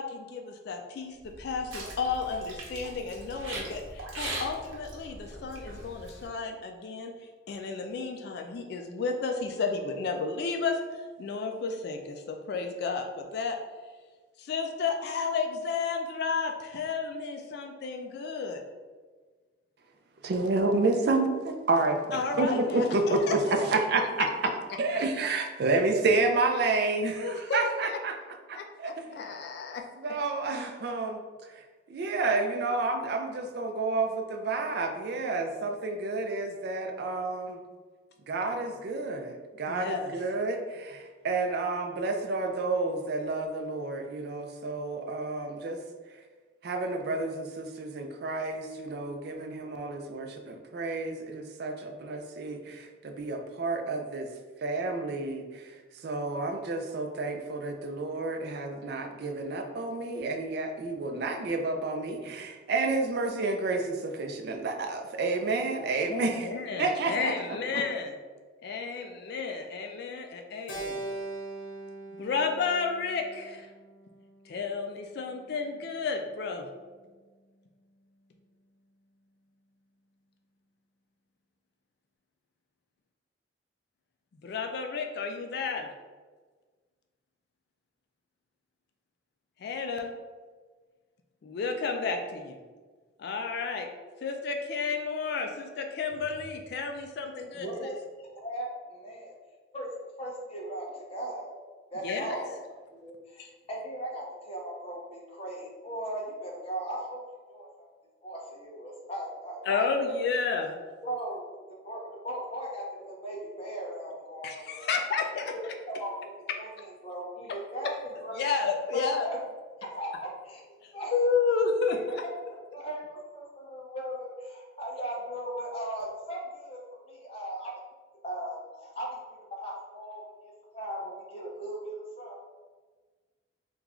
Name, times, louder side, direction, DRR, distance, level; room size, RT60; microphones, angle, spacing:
voice 1, 0.0-7.1 7.5-10.8 11.2-13.6 14.4-18.6 22.1-23.6 27.2-28.0 28.5-29.8 39.7-40.1 66.1-68.1 68.6-71.0 72.2-73.7 74.5-76.7 84.4-85.9 89.6-90.1 91.4-92.6 93.2-93.9 94.2-97.9 102.0-102.4 103.4-103.5 109.7-110.7 114.4-115.5 118.4-119.3 120.8-122.2, left 4 dB, 55° left, 4 dB, 0.3 m, -32 dB
sound 1, 1.2-6.3, right 2 dB, 90° right, 0.8 m, -40 dB
voice 2, 20.2-24.3 24.7-28.2 28.5-29.1 30.0-31.2 31.5-37.6 38.3-45.8 46.6-54.3 54.6-55.6 56.0-66.5 66.8-67.3 67.7-67.8, right 3 dB, 55° right, 4 dB, 0.4 m, -30 dB
Keyboard (musical), 70.7-75.1, right 2 dB, 90° left, 0.9 m, -41 dB
voice 3, 97.6-97.9 98.3-99.4 99.7-99.9 100.2-101.5 101.9-102.5 102.9-107.2 107.5-107.9 108.2-110.1 111.0-111.6 111.8-114.9 115.9-118.3 118.9-119.4 119.8-120.6 120.9-121.4 122.2-122.3 122.7-126.8 127.1-127.8 128.2-129.1 129.6-130.3 130.7-132.4, right 1 dB, 30° left, -3 dB, 0.7 m, -38 dB
3.0 x 2.4 x 3.6 m, 1.4 s
head